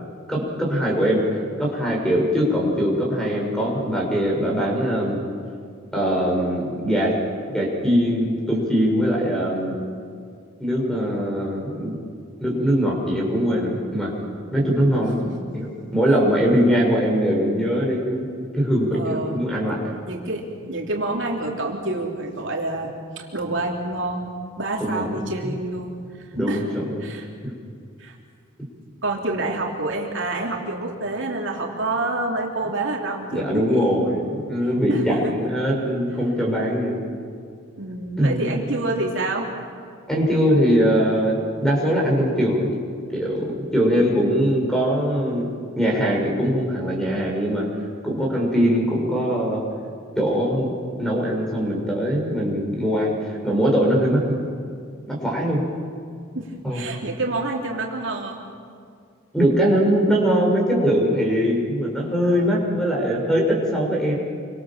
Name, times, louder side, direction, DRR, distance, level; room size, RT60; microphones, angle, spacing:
voice 1, 0.3-1.2 1.6-5.2 5.9-7.1 7.5-9.8 10.6-12.0 12.4-14.1 14.5-15.2 15.5-18.3 18.5-19.8 24.8-25.3 26.3-27.1 33.3-37.0 38.2-38.4 40.1-42.7 43.1-45.5 45.8-47.7 48.0-49.6 50.2-50.7 51.0-54.4 55.1-55.6 56.6-56.8 59.3-64.2, equal, 5° left, -2 dB, 6.4 m, -21 dB
voice 2, 14.6-15.0 15.2-15.5 18.9-19.4 20.1-27.3 28.0-28.2 29.0-33.9 34.9-35.5 37.8-39.5 43.9-44.2 56.3-58.4 62.2-62.7, right 2 dB, 60° right, -1 dB, 3.2 m, -28 dB
29.0 x 25.5 x 7.4 m, 2.3 s
head